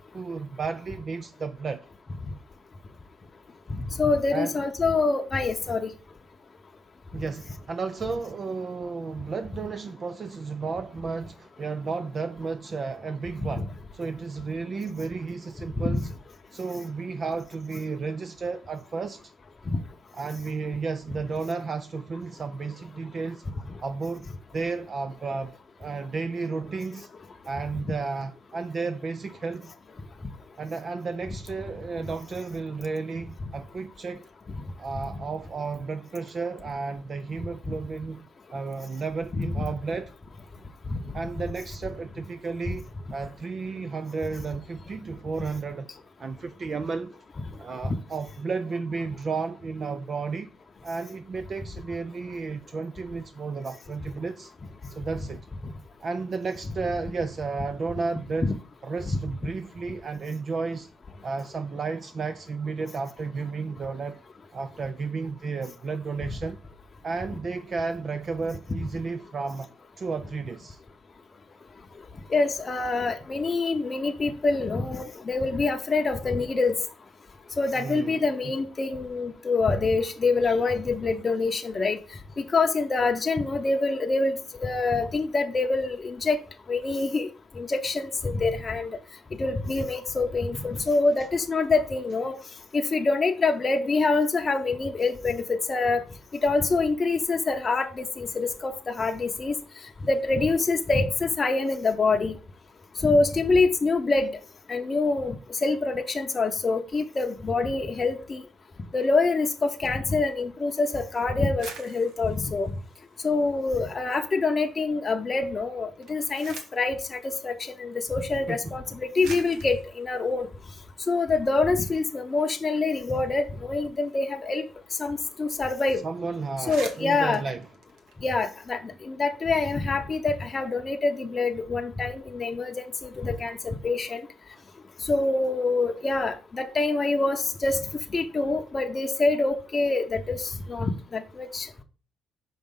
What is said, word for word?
who badly needs the blood. So there is And also ah yes, sorry. yes, and also uh, blood donation process is not much, yeah, not that much uh, a big one. So it is really very easy, simple. So we have to be registered at first, and we yes, the donor has to fill some basic details about their uh, uh, uh, daily routines and uh, and their basic health, and the, and the next uh, uh, doctor will really a quick check uh, of our blood pressure and the hemoglobin uh, level in our blood, and the next step uh, typically uh, three hundred fifty to four hundred fifty milliliters uh, of blood will be drawn in our body, and it may take nearly twenty minutes, more than of twenty minutes. So that's it. And the next uh, yes, uh, donor does rest briefly and enjoys uh, some light snacks immediate after giving donor after giving the blood donation, and they can recover easily from two or three days. Yes, uh, many many people know they will be afraid of the needles, so that will be Mm. the main thing to uh, they sh- they will avoid the blood donation, right? Because in the urgent, no, they will they will uh, think that they will inject many injections in their hand. It will be make so painful. So that is not the thing, no. If we donate the blood, we have also have many health benefits. Uh, it also increases our heart disease risk of the heart disease, that reduces the excess iron in the body, so stimulates new blood and new cell productions, also keep the body healthy, the lower risk of cancer and improves our cardiovascular health also. So uh, after donating a blood, no, it is a sign of pride, satisfaction and the social responsibility we will get in our own. So the donors feels emotionally rewarded knowing that they have helped some to survive. Someone So uh, in their yeah, life. yeah, that, in that way I am happy that I have donated the blood one time in the emergency to the cancer patient. So yeah, that time I was just fifty-two, but they said okay, that is not that much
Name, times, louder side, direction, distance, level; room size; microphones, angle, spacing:
voice 1, 0.1-1.9 4.3-4.6 7.1-16.1 16.5-19.3 20.1-23.5 23.8-25.5 25.8-27.1 27.5-29.7 30.6-34.3 34.8-40.1 41.1-45.9 46.2-47.2 47.6-50.5 50.8-54.5 54.9-55.5 56.0-58.5 58.8-60.9 61.2-64.2 64.5-66.6 67.0-70.8 77.8-78.3 90.8-90.9 118.5-118.8 126.0-127.7 134.5-134.6, right 4 dB, 45° right, 0.4 m, -33 dB
voice 2, 3.7-5.9 15.8-16.0 19.7-19.8 37.7-37.8 39.3-39.6 40.9-41.0 47.8-48.0 58.4-58.5 66.3-66.4 72.3-76.7 77.6-82.0 82.4-86.4 86.7-87.3 87.5-88.9 89.4-92.4 92.7-96.0 96.4-99.6 100.0-102.3 103.0-104.3 104.7-105.4 105.6-108.4 108.9-112.7 113.2-120.5 121.1-124.6 125.0-126.0 126.7-127.4 128.2-134.2 135.0-137.8 138.1-141.7, left 3 dB, 35° left, 0.7 m, -26 dB
sound 1, 111.6-114.0 114.4-115.1 115.8-116.9 118.0-118.1 118.8-118.9 119.2-121.5 121.9-122.0 122.3-124.9 125.1-125.3 125.5-125.8 126.2-126.3 126.5-128.7, right 5 dB, 90° right, 1.1 m, -46 dB
5.9 x 5.3 x 3.7 m
cardioid pair, 90°, 0 cm